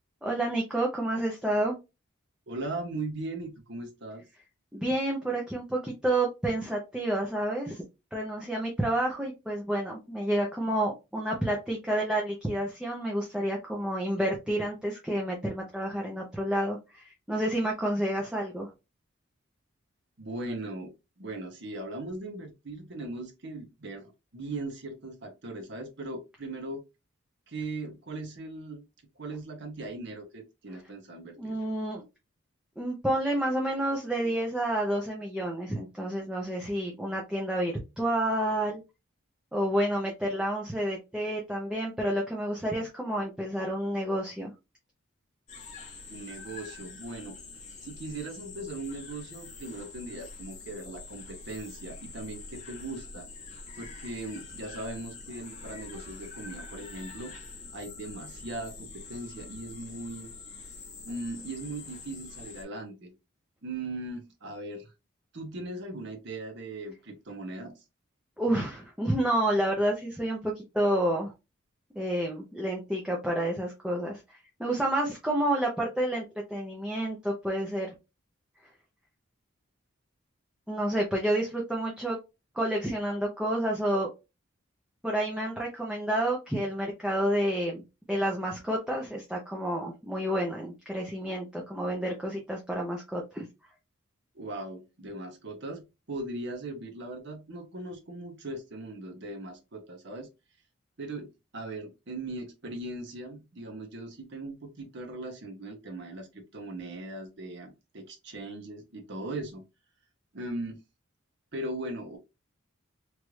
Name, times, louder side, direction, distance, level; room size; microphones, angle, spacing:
voice 1, 0.2-1.8 4.7-7.8 8.1-18.7 31.4-32.0 32.8-38.8 39.5-44.5 68.4-71.3 72.0-76.2 76.5-77.9 80.7-82.2 82.5-84.1 85.0-87.8 88.1-93.4, right 1 dB, 5° right, 0.5 m, -29 dB
voice 2, 2.5-4.2 20.2-26.8 27.5-28.9 29.2-31.6 46.1-47.4 47.8-53.3 53.8-57.4 57.7-60.3 61.0-63.1 63.6-64.9 65.3-67.8 94.3-95.8 96.1-100.3 101.0-109.6 110.3-110.8 111.5-112.2, right 2 dB, 55° right, 0.7 m, -39 dB
sound 1, 45.5-62.6, left 3 dB, 35° left, 0.9 m, -45 dB
3.1 x 2.4 x 3.0 m
head